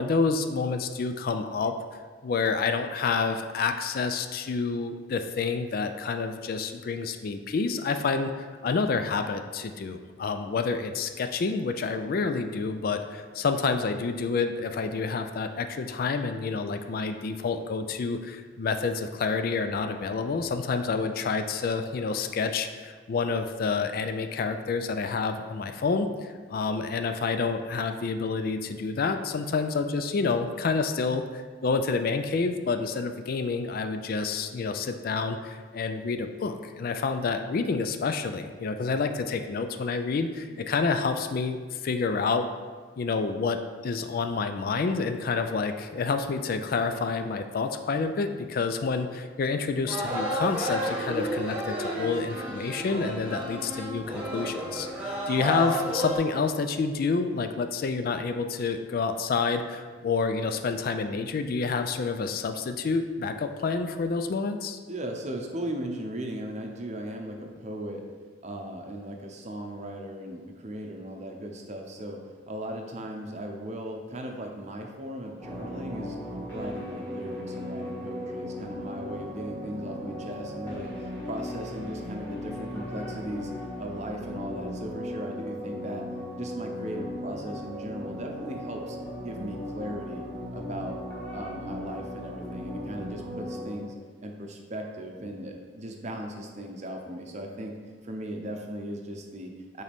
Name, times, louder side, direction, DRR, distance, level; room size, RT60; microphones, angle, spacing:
voice 1, 0.0-1.7 2.2-42.5 43.0-64.8, left 4 dB, 50° left, 8 dB, 0.3 m, -28 dB
sound 1, 49.9-56.2, right 1 dB, 10° right, 1.3 m, -31 dB
voice 2, 64.9-68.0 68.4-76.2 76.5-80.9 81.3-83.5 83.8-86.1 86.4-89.0 89.2-90.3 90.5-91.0 91.3-93.9 94.2-97.7 98.0-99.8, right 1 dB, 35° right, 2 dB, 0.7 m, -37 dB
sound 2, 75.4-93.8, left 1 dB, 10° left, 1.5 m, -37 dB
7.5 x 3.9 x 3.5 m, 1.5 s
head